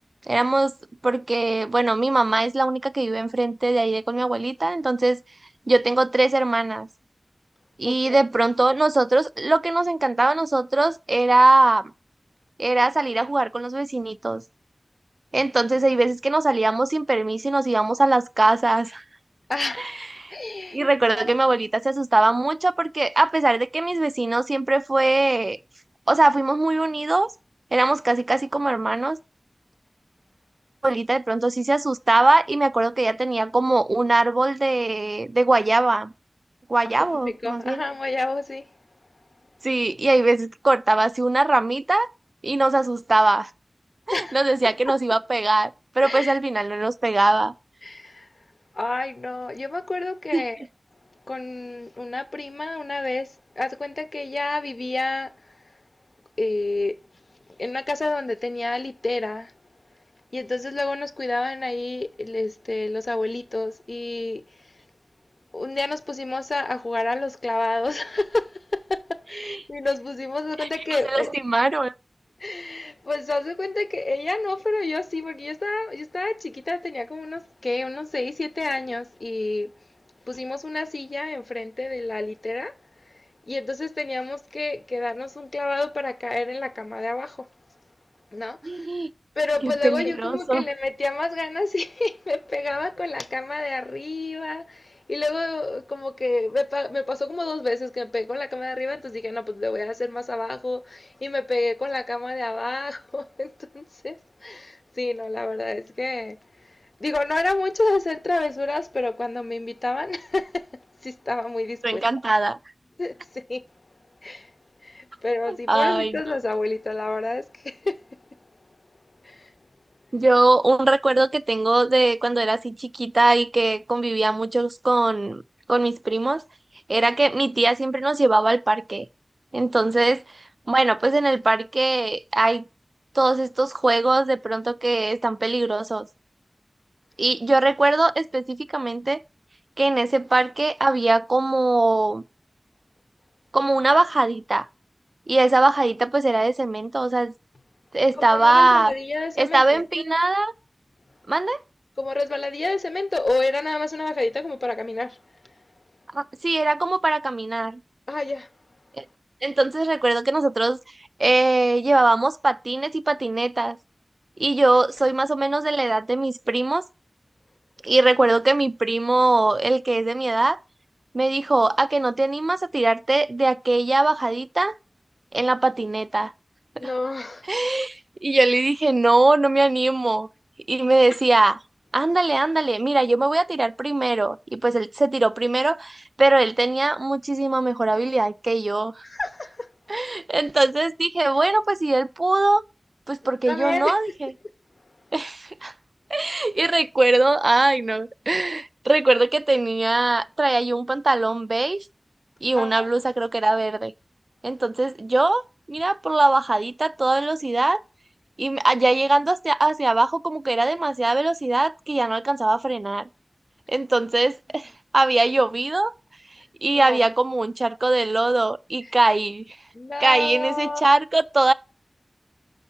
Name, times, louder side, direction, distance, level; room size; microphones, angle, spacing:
voice 1, 0.3-0.7 1.0-5.2 5.7-6.9 7.8-11.9 12.6-14.4 15.3-19.0 19.8-19.9 20.2-20.4 20.7-25.6 26.1-27.3 27.7-29.2 30.8-36.1 36.7-37.8 39.6-42.1 42.4-43.5 44.1-47.5 50.3-50.4 69.3-69.6 71.1-71.9 88.6-89.1 89.6-90.7 111.8-112.6 115.5-116.1 120.1-125.4 125.7-126.4 126.9-129.1 129.5-130.2 130.7-132.6 133.1-136.1 137.2-139.2 139.8-142.2 143.5-144.7 145.3-147.3 147.9-148.9 149.4-150.5 151.3-151.6 156.1-157.8 159.0-159.1 159.4-160.8 161.2-163.8 164.4-166.8 167.8-170.6 171.1-174.7 175.3-176.3 176.8-176.9 177.5-180.3 180.7-181.6 181.9-189.0 189.9-192.6 193.1-194.3 195.1-195.7 196.1-201.8 202.4-203.9 204.4-205.4 205.7-207.8 208.4-213.1 213.7-215.9 216.6-219.4 220.0-221.5, right 2 dB, 60° right, 0.3 m, -21 dB
voice 2, 7.8-8.2 19.5-19.9 20.3-20.9 21.1-21.2 36.9-37.0 37.2-38.6 44.1-44.4 44.8-44.9 46.0-46.4 47.8-48.3 48.7-50.6 51.3-53.3 53.6-55.3 56.4-56.9 57.6-59.5 60.3-64.4 65.5-71.3 72.4-79.7 80.3-82.7 83.5-87.5 88.3-88.9 89.4-106.4 106.7-112.0 113.0-113.6 114.2-114.5 114.8-118.0 119.2-119.5 127.1-127.2 148.2-149.8 152.0-155.2 158.1-158.5 176.8-177.4 189.0-189.7 193.5-193.9 202.5-202.9 216.7-217.0 218.8-219.0 219.7-220.9, left 2 dB, 65° left, 0.7 m, -28 dB
5.6 x 5.4 x 5.7 m
wide cardioid pair, 45°, 0 cm